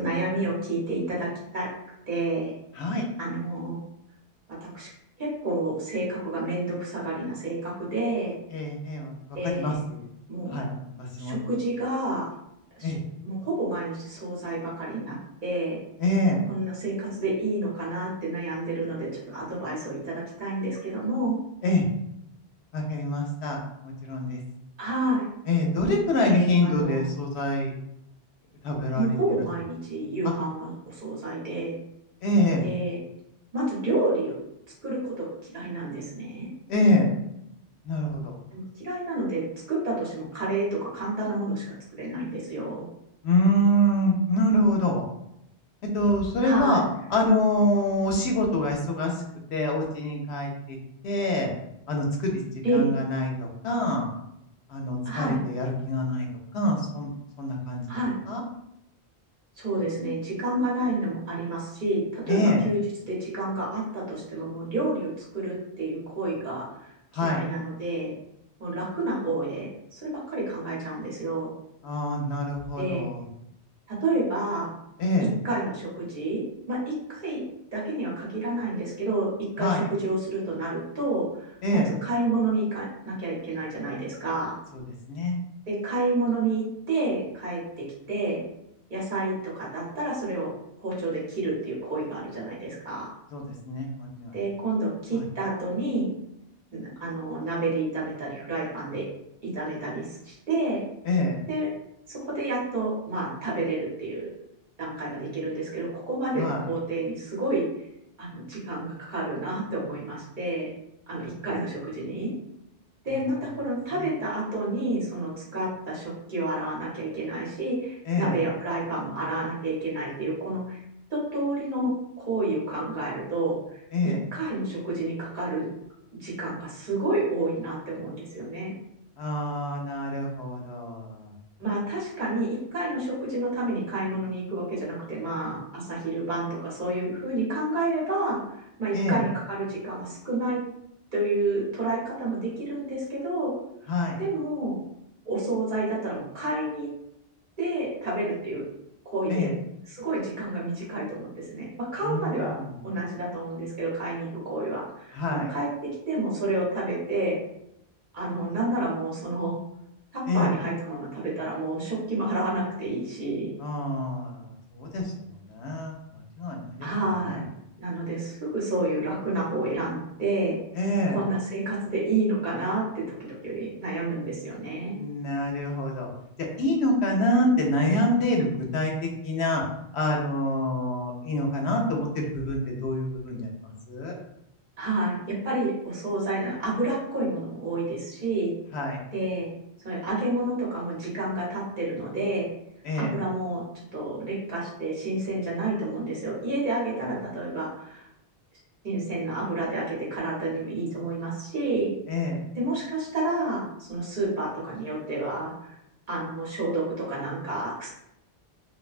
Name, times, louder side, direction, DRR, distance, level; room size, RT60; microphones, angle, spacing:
voice 1, 0.0-1.7 2.1-2.5 3.2-3.8 4.7-4.9 5.2-8.3 9.3-9.7 10.3-10.6 11.2-12.3 12.8-12.9 13.2-15.8 16.5-21.4 24.8-25.2 26.2-27.0 28.9-31.8 32.6-33.0 33.5-34.4 34.8-36.5 38.5-39.4 39.7-42.8 46.4-46.8 52.6-52.9 55.0-55.4 57.9-58.1 59.6-62.8 63.1-66.9 67.3-68.1 68.6-71.5 72.8-73.1 73.9-74.7 75.4-77.4 77.7-79.3 79.6-84.5 85.7-88.4 88.9-90.5 90.8-93.1 94.3-96.1 96.7-99.1 99.4-100.8 101.5-101.7 102.1-104.3 104.8-107.7 108.2-110.7 111.1-112.3 113.0-120.8 121.1-123.8 124.3-125.7 126.2-128.7 131.6-140.6 141.1-143.5 144.2-144.8 145.3-146.9 147.6-148.6 149.0-149.5 149.9-157.4 158.1-159.6 160.1-163.5 166.8-167.4 167.8-170.6 171.1-175.0 184.8-188.5 189.1-189.5 189.8-192.5 193.0-193.6 193.9-198.0 198.8-201.9 202.5-205.5 206.1-207.9, right 2 dB, 50° right, -6 dB, 1.1 m, -29 dB
voice 2, 8.5-9.1 9.4-10.0 10.5-11.4 12.8-13.0 16.0-16.4 21.6-21.8 22.7-24.4 25.5-27.7 28.6-29.2 30.2-30.3 32.2-32.6 36.7-37.1 37.8-38.3 43.2-45.0 45.9-46.8 47.1-49.2 49.5-50.8 51.0-51.5 51.9-52.4 52.7-54.1 54.7-56.3 56.5-57.1 57.4-57.8 58.3-58.4 62.3-62.6 67.1-67.4 71.8-73.2 75.0-75.3 79.6-79.9 81.6-81.9 84.7-84.8 85.1-85.4 93.3-94.3 95.1-95.2 101.0-101.4 106.3-106.6 113.9-114.1 118.1-118.4 123.9-124.2 129.2-131.3 138.9-139.3 143.9-144.2 149.3-149.5 152.0-152.7 155.1-155.5 160.3-160.5 163.6-165.1 165.5-166.9 167.2-167.4 170.7-171.2 174.9-176.1 176.4-179.6 179.9-184.2 188.7-189.0 192.8-193.1 202.1-202.4, left 1 dB, 75° left, 1 dB, 0.8 m, -26 dB
2.4 x 2.1 x 2.4 m, 0.79 s
omnidirectional pair, 1.1 m